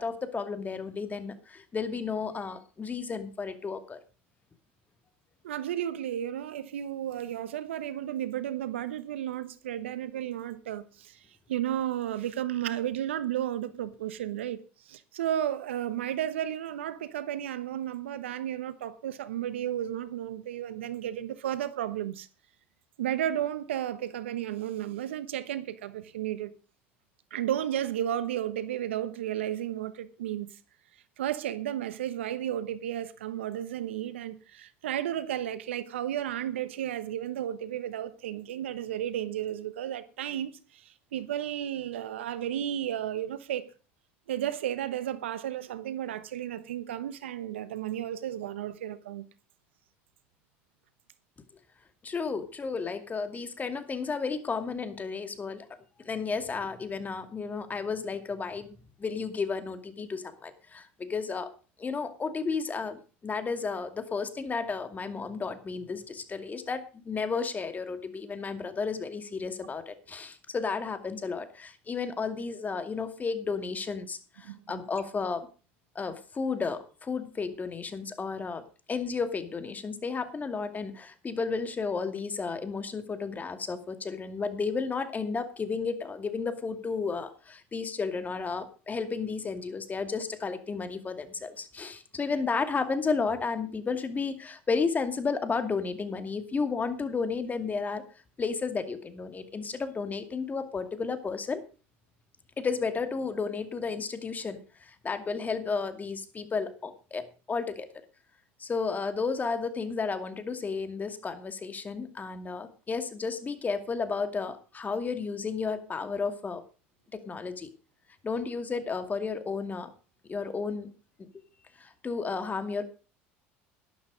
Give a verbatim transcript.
of the problem there only, then there'll be no uh, reason for it to occur. Absolutely. You know, if you uh, yourself are able to nip it in the bud, it will not spread and it will not, uh, you know, become, uh, it will not blow out of proportion, right? So, uh, might as well, you know, not pick up any unknown number than, you know, talk to somebody who is not known to you and then get into further problems. Better don't uh, pick up any unknown numbers and check and pick up if you need it. And don't just give out the O T P without realizing what it means. First, check the message, why the O T P has come, what is the need, and try to recollect, like how your aunt did. She has given the O T P without thinking. That is very dangerous because at times people uh, are very, uh, you know, fake. They just say that there's a parcel or something, but actually nothing comes, and uh, the money also is gone out of your account. True, true. Like uh, these kind of things are very common in today's world. Then yes, uh, even uh, you know, I was like, uh, why will you give an O T P to someone? Because uh, you know, O T Ps. Uh, that is uh, the first thing that uh, my mom taught me in this digital age. That never share your O T P. Even my brother is very serious about it. So that happens a lot. Even all these uh, you know, fake donations um, of uh, uh, food, uh, food fake donations, or uh, N G O fake donations. They happen a lot, and people will show all these uh, emotional photographs of uh, children, but they will not end up giving it uh, giving the food to uh, these children, or uh, helping these ngos. They are just collecting money for themselves. So even that happens a lot, and people should be very sensible about donating money. If you want to donate, then there are places that you can donate. Instead of donating to a particular person, it is better to donate to the institution that will help uh, these people all, altogether. So uh, those are the things that I wanted to say in this conversation. And uh, yes, just be careful about uh, how you're using your power of uh, technology. Don't use it uh, for your own uh, your own to uh, harm your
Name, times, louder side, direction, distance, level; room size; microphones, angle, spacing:
voice 1, 0.0-4.0 52.0-55.7 56.0-58.7 59.0-61.5 61.8-75.5 75.9-98.0 98.4-101.6 102.6-107.9 108.6-116.6 117.1-117.7 118.2-119.9 120.3-120.9 121.2-121.3 121.8-122.8, left 4 dB, 25° left, 2.3 m, -33 dB
voice 2, 5.4-11.2 11.5-14.6 14.9-22.3 23.0-26.5 27.3-30.5 31.2-43.7 44.3-49.3 74.4-74.9, right 11 dB, 90° right, 1.1 m, -33 dB
12.0 x 11.5 x 5.2 m
hypercardioid pair, 80°, 6 cm